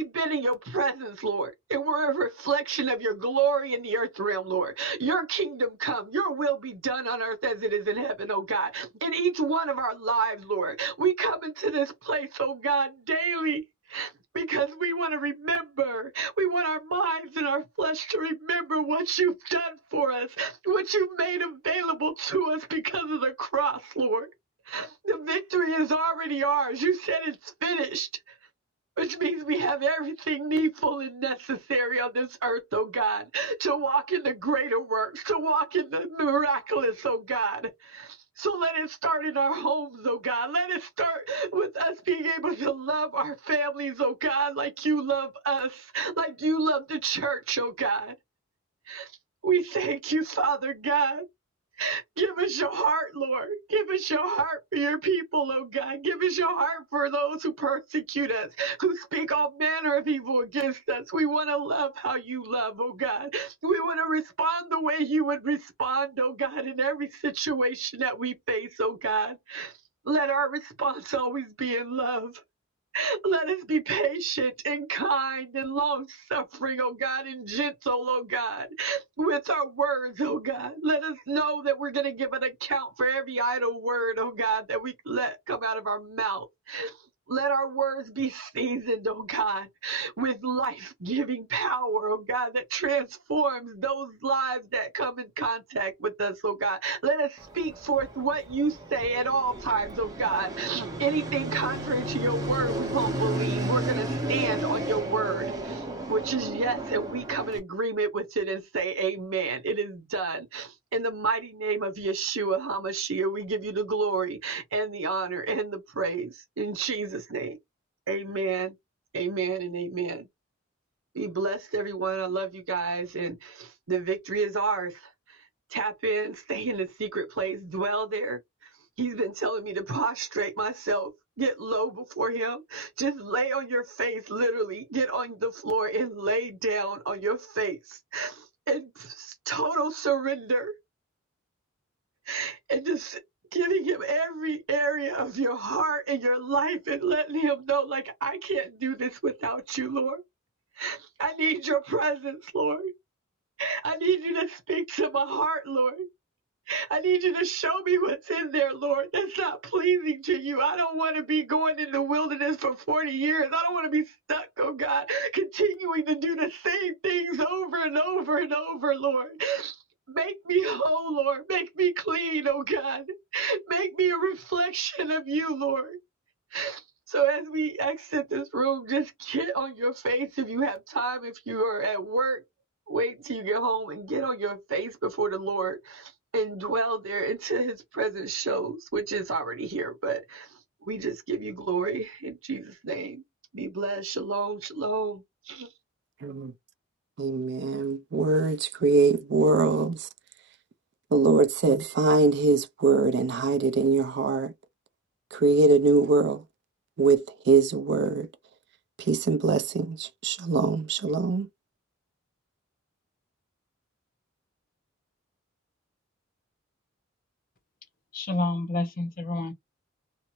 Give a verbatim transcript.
We've been in your presence, Lord, and we're a reflection of your glory in the earth realm, Lord. Your kingdom come, your will be done on earth as it is in heaven, oh God. In each one of our lives, Lord, we come into this place, oh God, daily, because we want to remember. We want our minds and our flesh to remember what you've done for us, what you've made available to us because of the cross, Lord. The victory is already ours. You said it's finished, which means we have everything needful and necessary on this earth, oh God, to walk in the greater works, to walk in the miraculous, oh God. So let it start in our homes, oh God. Let it start with us being able to love our families, oh God, like you love us, like you love the church, oh God. We thank you, Father God. Give us your heart, Lord. Give us your heart for your people, oh God. Give us your heart for those who persecute us, who speak all manner of evil against us. We want to love how you love, oh God. We want to respond the way you would respond, oh God, in every situation that we face, oh God. Let our response always be in love. Let us be patient and kind and long-suffering, oh God, and gentle, oh God, with our words, oh God. Let us know that we're going to give an account for every idle word, oh God, that we let come out of our mouth. Let our words be seasoned, oh God, with life-giving power, oh God, that transforms those lives that come in contact with us, oh God. Let us speak forth what you say at all times, oh God. Anything contrary to your word, we won't believe. We're going to stand on your word, which is yes, and we come in agreement with it and say, amen. It is done. In the mighty name of Yeshua HaMashiach, we give you the glory and the honor and the praise. In Jesus' name, amen, amen, and amen. Be blessed, everyone. I love you guys, and the victory is ours. Tap in, stay in the secret place, dwell there. He's been telling me to prostrate myself, get low before him. Just lay on your face, literally. Get on the floor and lay down on your face in total surrender. And just giving him every area of your heart and your life and letting him know, like, I can't do this without you, Lord. I need your presence, Lord. I need you to speak to my heart, Lord. I need you to show me what's in there, Lord, that's not pleasing to you. I don't want to be going in the wilderness for forty years. I don't want to be stuck, oh God, continuing to do the same things over and over and over, Lord. Make me whole, Lord. Make me clean, oh God. Make me a reflection of you, Lord. So as we exit this room, just get on your face if you have time. If you are at work, wait till you get home and get on your face before the Lord and dwell there until his presence shows, which is already here. But we just give you glory in Jesus' name. Be blessed. Shalom, shalom. Amen. Words create worlds. The Lord said, find his word and hide it in your heart. Create a new world with his word. Peace and blessings. Shalom, shalom. Shalom. Blessings, everyone.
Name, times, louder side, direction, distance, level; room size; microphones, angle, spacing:
voice 1, 0.0-13.6 13.9-24.3 24.7-28.1 29.0-48.2 48.9-49.1 49.4-51.2 51.8-69.7 70.0-72.4 72.9-86.9 87.3-105.8 106.1-117.6 118.1-118.8 119.1-120.3 121.1-125.0 125.7-128.4 129.0-140.7 142.3-143.2 143.5-150.2 150.8-152.9 153.6-156.1 156.7-169.8 170.1-176.0 176.5-176.8 177.1-182.4 182.9-190.5 190.8-193.2 193.5-195.2 195.5-195.7, right 4 dB, 85° right, 0.9 m, -28 dB
Fixed-wing aircraft airplane, 97.4-107.6, right 1 dB, 20° right, 0.7 m, -33 dB
voice 2, 196.2-196.5 197.2-200.1 201.1-204.5 205.3-206.4 207.0-208.3 209.0-211.5, right 3 dB, 55° right, 0.4 m, -23 dB
voice 3, 218.1-219.5, left 2 dB, 45° left, 0.5 m, -29 dB
2.5 x 2.0 x 2.9 m
head